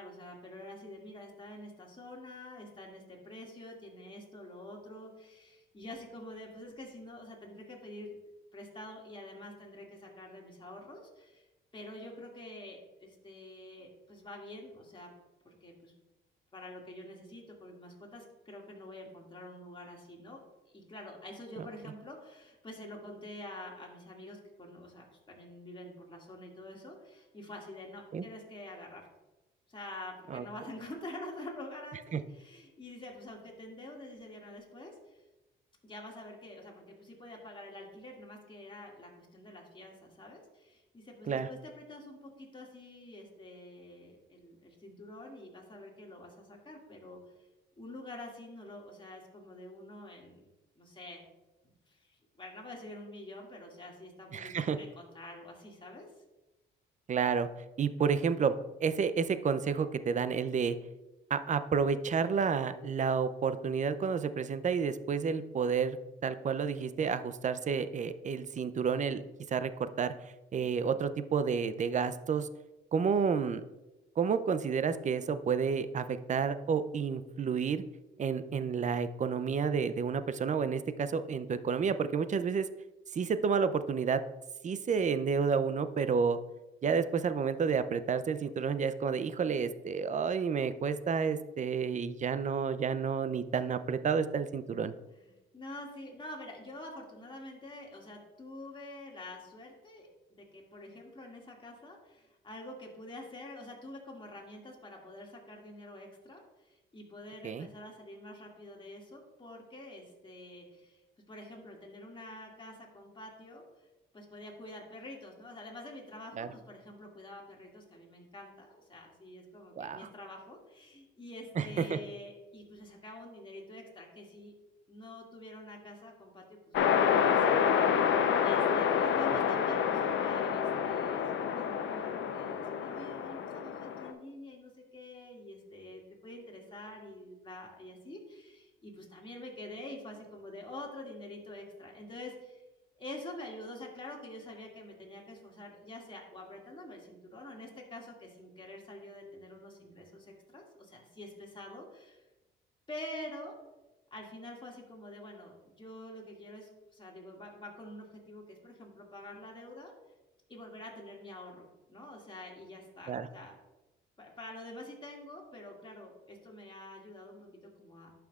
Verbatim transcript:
O sea, pero era así de, mira, está en esta zona, está en este precio, tiene esto, lo otro, y yo así como de, pues es que si no, o sea, tendré que pedir prestado y además tendré que sacar de mis ahorros, pero yo creo que, este, pues va bien, o sea, porque pues para lo que yo necesito, con mis mascotas, creo que no voy a encontrar un lugar así, ¿no? Y claro, a eso yo, por ejemplo, pues se lo conté a, a mis amigos que con, o sea, pues, también viven por la zona y todo eso, y fue así de, no, tienes que agarrar. O sea, porque no vas a encontrar otro lugar así. Y dice, pues aunque te endeudes, dice Diana, después, ya vas a ver que, o sea, porque pues sí podía pagar el alquiler, nomás que era la cuestión de las fianzas, ¿sabes? Dice, pues Claro. después te aprietas un poquito así este, el, el cinturón y vas a ver que lo vas a sacar, pero un lugar así no lo, o sea, es como de uno en, no sé, bueno, no voy a decir un millón, pero o sea, sí está muy difícil encontrar algo así, ¿sabes? Claro. Y, por ejemplo, ese ese consejo que te dan, el de a aprovechar la la oportunidad cuando se presenta y después el poder, tal cual lo dijiste, ajustarse, eh, el cinturón, el quizá recortar, eh, otro tipo de de gastos. ¿Cómo, mm, cómo consideras que eso puede afectar o influir en en la economía de de una persona, o en este caso, en tu economía? Porque muchas veces sí se toma la oportunidad, sí se endeuda uno, pero ya después al momento de apretarse el cinturón ya es como de, híjole, este, ay, me cuesta, este, y ya no ya no, ni tan apretado está el cinturón. No, sí, no, mira, yo afortunadamente, o sea, tuve la suerte de que, por ejemplo, en esa casa, algo que pude hacer, o sea, tuve como herramientas para poder sacar dinero extra y poder Okey, empezar a salir más rápido de eso, porque, este, pues, por ejemplo, el tener una casa con patio, pues podía cuidar perritos, ¿no? O sea, además de mi trabajo, pues, claro. por ejemplo, cuidaba perritos, que a mí me encanta, o sea, sí, es como que mi es Guau. trabajo. Y, este, y pues le sacaba un dinerito extra, que si no tuviera una casa con patio, pues no lo puedo hacer. Este, mis perros también, pues súper, este, súper, este, así de, oye, hay un trabajo aquí en línea y no sé qué, y este, te puede interesar y va, y así. Y pues también me quedé y fue así como de otro dinerito extra. Entonces, eso me ayudó, o sea, claro que yo sabía que me tenía que esforzar, ya sea o apretándome el cinturón, o en este caso que sin querer salió de tener unos ingresos extras, o sea, sí es pesado, pero al final fue así como de, bueno, yo lo que quiero es, o sea, digo, va, va con un objetivo que es, por ejemplo, pagar la deuda y volver a tener mi ahorro, ¿no? O sea, y ya está. O Claro. sea, pa- para lo demás sí tengo, pero claro, esto me ha ayudado un poquito como a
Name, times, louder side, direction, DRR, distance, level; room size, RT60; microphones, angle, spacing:
voice 1, 0.0-8.2 8.5-11.5 11.7-15.1 15.4-16.0 16.5-20.4 20.7-29.1 29.7-35.2 35.8-47.2 47.8-50.5 50.8-51.2 51.6-56.1 70.6-70.9 95.1-100.1 100.4-111.0 111.3-113.6 114.1-124.5 124.9-142.6 142.9-152.2 152.9-153.6 154.1-159.9 160.5-163.6 164.2-167.5 167.8-168.1, left 1 dB, 25° left, -1 dB, 2.1 m, -47 dB
voice 2, 54.3-54.8 57.1-57.5 57.8-58.6 58.8-60.8 61.3-66.0 66.2-69.2 69.5-70.1 70.5-72.5 72.9-73.6 74.2-77.8 78.2-82.7 83.1-84.2 84.6-86.4 86.8-94.9 107.4-107.7 116.4-116.5 119.8-120.1 121.6-122.0 163.1-163.3, right 6 dB, 40° right, 13 dB, 0.5 m, -30 dB
sound 1, 126.7-134.1, left 7 dB, 70° left, 0.7 m, -28 dB
11.5 x 5.7 x 2.4 m, 1.0 s
cardioid pair, 90°, 20 cm